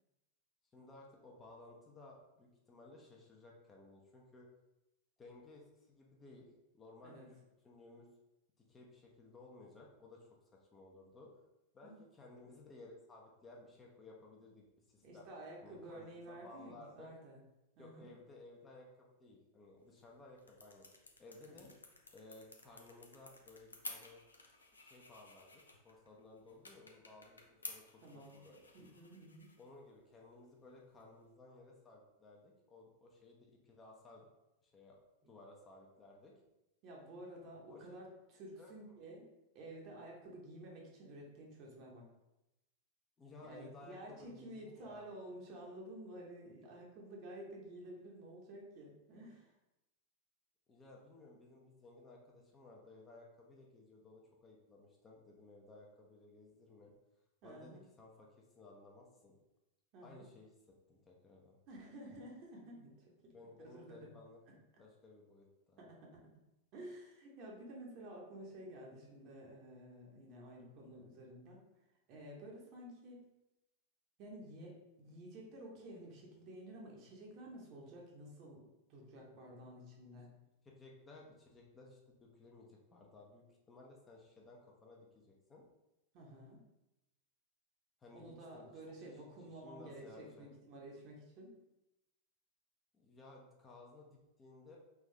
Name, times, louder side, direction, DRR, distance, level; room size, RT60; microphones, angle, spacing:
voice 1, 0.7-4.5 5.2-6.5 6.7-7.4 7.6-8.1 8.7-10.4 10.7-11.4 11.7-15.3 15.6-17.1 17.8-20.9 21.2-21.7 22.1-24.2 24.8-27.4 27.7-28.7 29.6-34.3 34.6-36.3 37.7-37.9 38.6-38.7 43.2-45.0 50.7-56.9 57.4-59.4 60.0-60.5 60.9-61.6 63.3-64.4 64.8-65.8 80.8-85.6 88.0-89.2 89.6-90.5 92.9-94.8, left 2 dB, 20° left, -2 dB, 0.7 m, -58 dB
voice 2, 15.0-17.4 17.8-18.1 21.4-21.7 28.0-28.4 28.7-29.5 36.8-39.3 39.5-42.1 43.4-49.5 57.4-57.8 59.9-60.2 61.7-63.3 63.7-64.1 65.8-66.2 66.7-71.6 72.1-73.2 74.2-80.3 86.1-86.6 88.1-91.6, right 1 dB, 40° right, -1 dB, 1.0 m, -52 dB
sound 1, 19.8-31.3, left 3 dB, 75° left, 0.6 m, -55 dB
3.6 x 3.5 x 3.2 m, 0.94 s
figure-of-eight pair, 90°, 0 cm